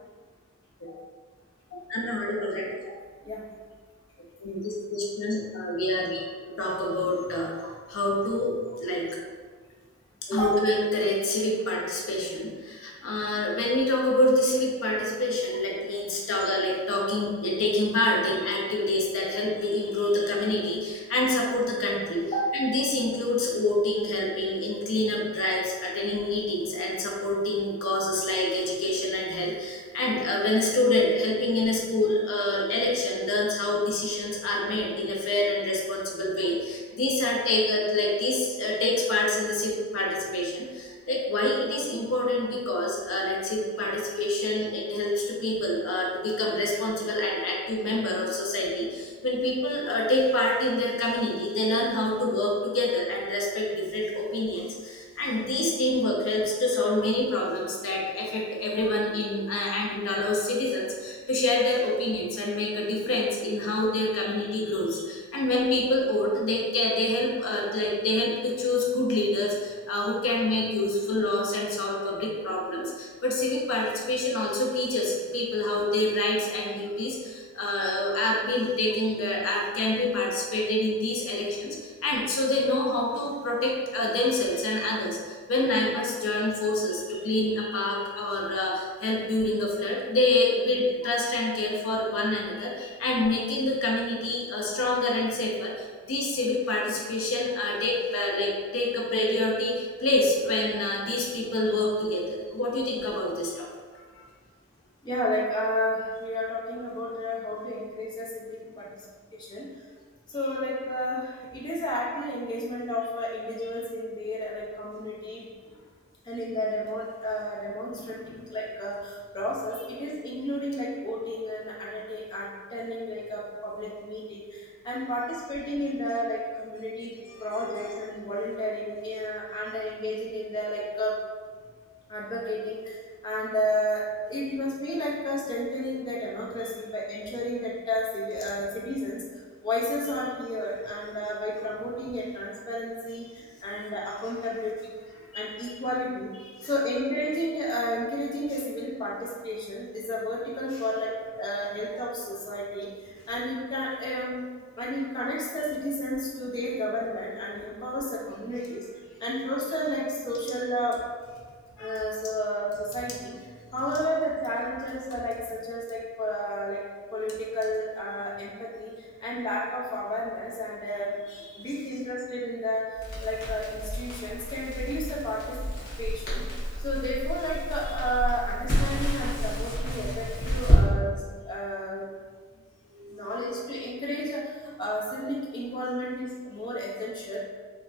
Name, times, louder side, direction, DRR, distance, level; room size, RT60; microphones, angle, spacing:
voice 1, 1.7-2.7 4.4-6.1 6.6-7.5 7.9-8.5 8.8-9.1 10.3-22.2 22.5-95.7 96.1-103.7 118.0-118.4 127.2-127.9 145.3-145.4 161.8-161.9 171.5-171.6 182.9-183.3, left 2 dB, 80° left, -2 dB, 0.6 m, -27 dB
voice 2, 105.0-109.0 109.4-109.7 110.3-115.5 116.2-118.2 118.5-127.1 127.4-131.2 132.1-139.2 139.6-145.0 145.3-146.3 146.6-151.1 151.4-154.5 154.8-158.9 159.2-161.0 161.8-163.4 163.7-166.8 167.1-171.1 171.5-175.6 176.0-176.5 176.8-181.2 181.4-182.1 183.1-187.4, equal, 20° left, -5 dB, 0.5 m, -32 dB
Crackle, 172.9-180.8, equal, 45° left, 0.8 m, -28 dB
3.8 x 2.1 x 2.4 m, 1.5 s
head